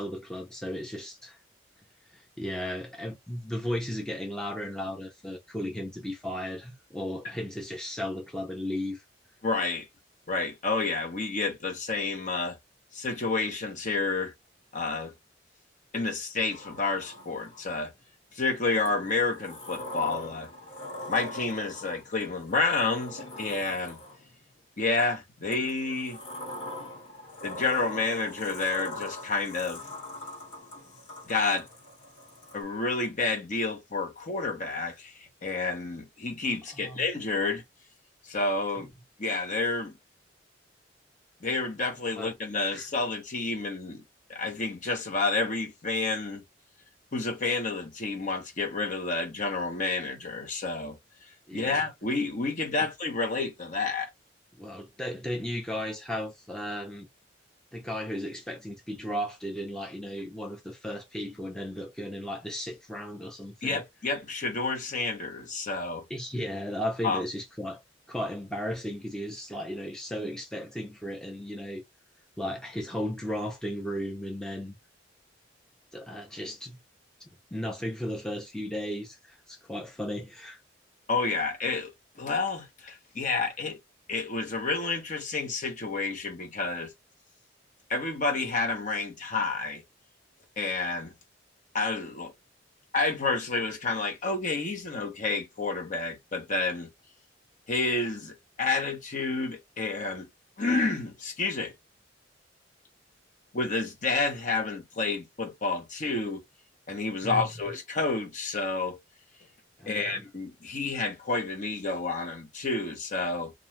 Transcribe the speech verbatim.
the club, so it's just, yeah, the voices are getting louder and louder for calling him to be fired or him to just sell the club and leave. Right, right. Oh yeah, we get the same uh, situations here uh, in the States with our sports, uh, particularly our American football. Uh, my team is the uh, Cleveland Browns, and yeah, they, the general manager there just kind of got a really bad deal for a quarterback, and he keeps getting injured. So yeah, they're they're definitely looking to sell the team, and I think just about every fan who's a fan of the team wants to get rid of the general manager. So yeah, we we could definitely relate to that. Well, don't, don't you guys have um, the guy who's expecting to be drafted in, like, you know, one of the first people and ended up going in like the sixth round or something? Yep, yep, Shedeur Sanders. So yeah, I think um, it's just quite quite embarrassing because he was, like, you know, so expecting for it, and, you know, like his whole drafting room, and then uh, just nothing for the first few days. It's quite funny. Oh yeah, it well, yeah, it it was a real interesting situation because everybody had him ranked high, and I was, I personally was kind of like, okay, he's an okay quarterback, but then his attitude and excuse me, with his dad having played football too, and he was also his coach, so, and he had quite an ego on him too, so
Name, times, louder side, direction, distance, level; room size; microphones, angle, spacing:
voice 1, 0.0-1.4 2.1-9.0 36.7-37.0 38.8-38.9 42.2-42.3 42.6-42.9 51.5-51.9 52.8-52.9 54.5-57.1 57.7-63.8 66.1-67.8 68.1-71.8 72.4-74.8 75.9-76.8 77.2-80.6 107.2-107.5 109.8-110.2, equal, 5° left, 0.5 m, -35 dB
voice 2, 9.4-9.9 10.3-12.6 12.9-14.3 14.7-15.1 15.9-17.9 18.3-20.5 21.1-24.0 24.8-26.2 27.4-29.8 31.3-31.7 32.5-37.6 38.2-38.9 39.2-39.9 41.4-44.0 44.3-46.4 47.1-51.0 51.5-54.1 63.6-66.0 67.0-67.2 81.1-81.9 82.2-83.8 84.1-86.9 87.9-89.8 90.6-91.1 91.7-92.3 92.9-96.9 97.7-100.3 100.6-101.7 103.5-106.4 106.9-109.0 109.9-113.5, left 3 dB, 45° left, 0.9 m, -30 dB
Sliding door, 16.5-17.9 18.8-24.4 25.5-32.6, left 1 dB, 70° left, 1.7 m, -42 dB
2.6 x 2.3 x 3.1 m
head